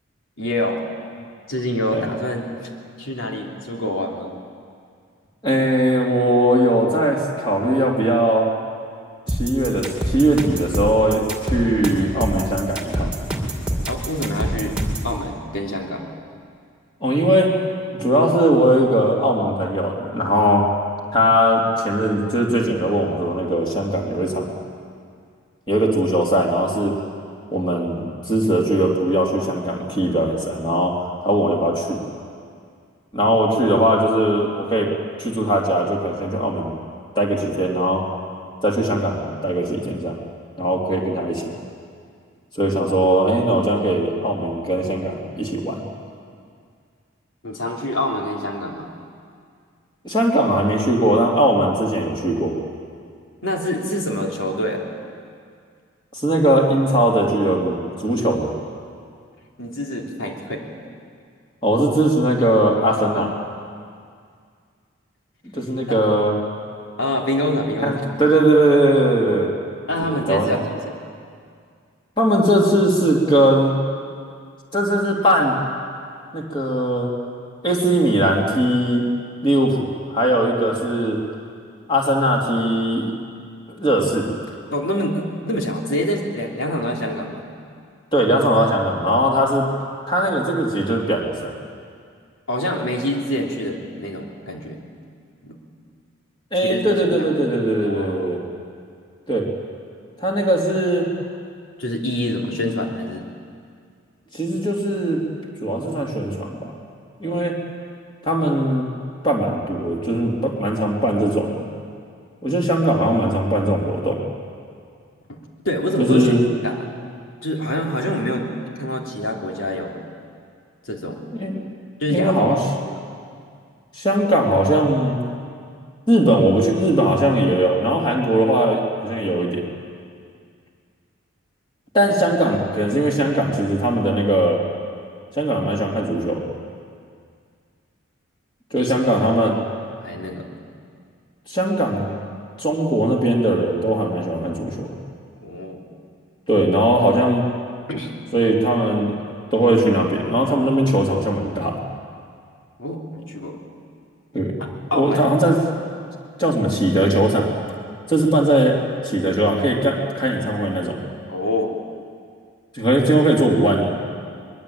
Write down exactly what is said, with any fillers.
也有。最近有打算去哪里出国玩吗？诶，我有在考虑要不要七月的七月底的时候去澳门、香港一趟。哦，为什么要去澳门跟香港？哦，因为主要是我有一个澳门朋友，然后他前阵就是最近有问我说，那个香港有一场有一个足球赛，然后是我们支持的俱乐部要去香港踢表演赛，然后他问我要不要去，然后我去的话就是我可以去住他家，就可能先去澳门待个几天，然后再去香港待个几天这样，然后可以跟他一起，所以想说，哎，那我这样可以澳门跟香港一起玩。你常去澳门跟香港吗？香港还没去过，但澳门之前有去过，那是是什么球队啊？是那个英超的俱乐部，足球的。你支持哪队？哦，我是支持那个阿森纳，就是那个，啊，兵工厂，兵工厂。对对对对对对对对。那他们这次要比谁？他们这次是跟，这次是办那个 A C 米兰踢利物浦，还有一个是阿森纳踢热刺。哦，那么那么巧，直接在两两场都在香港吗？对，两场都在香港。然后他是他那个这个其实就是表演赛。好像梅西之前去的那种感觉。哎，对对对对对对对对对对对，他那个是就是意义怎么宣传还是？其实就是主要是算宣传吧，因为他们办蛮多，就是办蛮常办这种，我觉得香港好像蛮常办这种活动。对，我怎么说香港？就是好像好像我没有看到其他国家有这种，就是因为好像香港好像日本我不去，日本好像也有，然后韩国的话好像也有一点，但香港可能是因为香港其实他们的那个香港人蛮喜欢看足球，就是香港他们还那个香港中国那边的人都还蛮喜欢看足球。对，然后好像，所以他们都会去那边，然后他们那边球场好像蛮大的。哦，没去过。对，我好像在叫什么启德球场，这是办在启德球场，可以开开演唱会那种。哦，好像今后可以坐五万人。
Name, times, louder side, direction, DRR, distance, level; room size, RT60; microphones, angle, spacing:
voice 1, 0.4-0.8 1.2-2.7 3.0-4.3 13.8-14.8 15.0-16.0 47.4-48.9 53.4-54.8 59.6-60.6 65.9-66.0 67.0-68.0 69.9-70.9 84.7-87.4 92.5-94.8 95.4-95.6 96.5-97.3 97.9-98.3 101.8-103.3 107.2-107.5 115.3-115.4 115.6-116.3 116.6-116.7 117.4-118.5 118.8-119.9 120.8-121.2 122.0-122.6 122.9-123.0 132.0-132.1 138.8-138.9 139.7-140.5 145.4-145.8 147.9-148.2 152.8-153.6 154.6-155.2 161.3-161.8, left 1 dB, 85° left, 0 dB, 3.4 m, -26 dB
voice 2, 5.4-8.5 9.3-13.1 17.0-17.5 17.9-20.6 21.1-24.5 25.7-26.9 27.5-32.0 33.1-34.9 35.2-36.7 37.1-38.0 38.6-40.2 40.6-41.4 42.5-45.9 50.0-52.6 56.1-58.5 61.6-63.3 65.5-66.4 67.8-69.5 70.0-70.5 72.2-73.8 74.7-75.5 76.3-77.1 77.6-79.0 79.4-81.2 81.9-83.1 83.7-84.3 88.1-89.7 90.1-91.5 96.5-98.4 99.3-99.5 100.2-101.1 104.3-105.2 105.6-106.7 107.2-107.5 108.2-108.8 109.2-111.6 112.4-114.2 116.0-116.4 121.4-121.7 122.1-122.6 124.0-125.2 126.1-129.6 131.9-134.6 135.3-136.4 138.7-139.6 141.5-142.1 142.6-144.9 146.5-147.4 148.3-149.2 149.5-151.8 154.3-154.5 154.9-155.6 156.4-157.5 158.1-161.0 162.7-164.0, right 1 dB, 25° left, -1 dB, 3.3 m, -19 dB
sound 1, 9.3-15.1, right 1 dB, 5° right, 2.4 m, -25 dB
23.0 x 21.5 x 8.8 m, 2.2 s
head